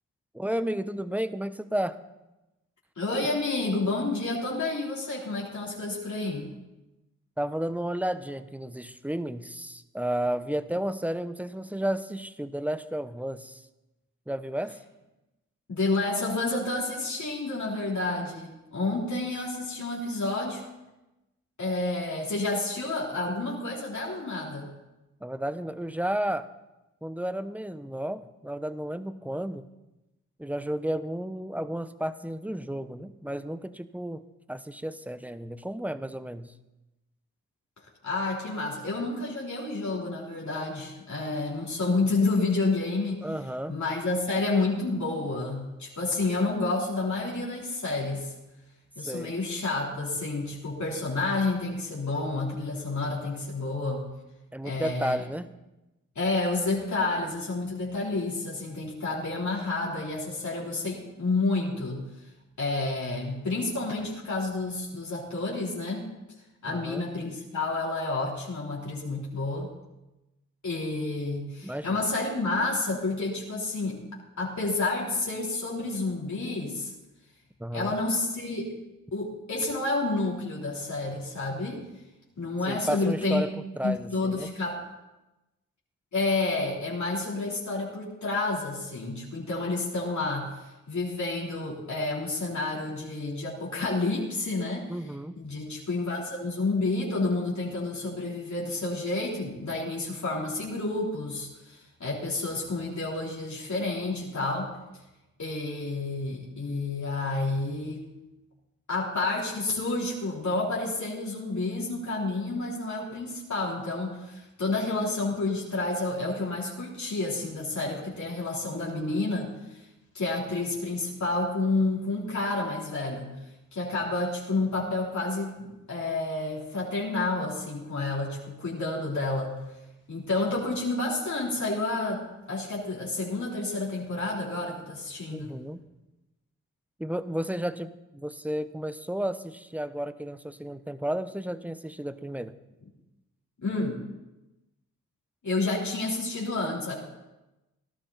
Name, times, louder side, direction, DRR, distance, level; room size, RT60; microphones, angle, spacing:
voice 1, 0.3-2.0 7.4-13.6 14.3-14.8 25.2-26.5 27.0-29.7 30.4-34.2 34.5-36.5 43.2-43.7 49.1-49.3 54.5-55.5 66.7-67.0 71.6-72.0 77.6-78.0 82.7-83.5 83.8-84.5 94.9-95.4 135.3-135.8 137.0-142.5, right 1 dB, 5° right, 12 dB, 1.0 m, -32 dB
voice 2, 3.0-6.5 15.7-20.6 21.6-24.7 38.0-43.2 43.7-48.3 49.0-54.0 54.6-55.2 56.2-62.1 62.6-66.1 66.6-69.7 70.6-74.0 74.4-76.9 77.7-78.8 79.1-81.8 82.4-83.4 83.8-84.8 86.1-90.5 90.9-94.9 95.4-104.7 105.4-108.0 108.9-119.8 120.1-123.4 123.7-129.5 130.1-135.6 143.6-144.0 145.4-147.0, left 2 dB, 60° left, -5 dB, 3.9 m, -30 dB
18.0 x 12.0 x 4.2 m, 0.99 s
supercardioid pair, 45°, 33 cm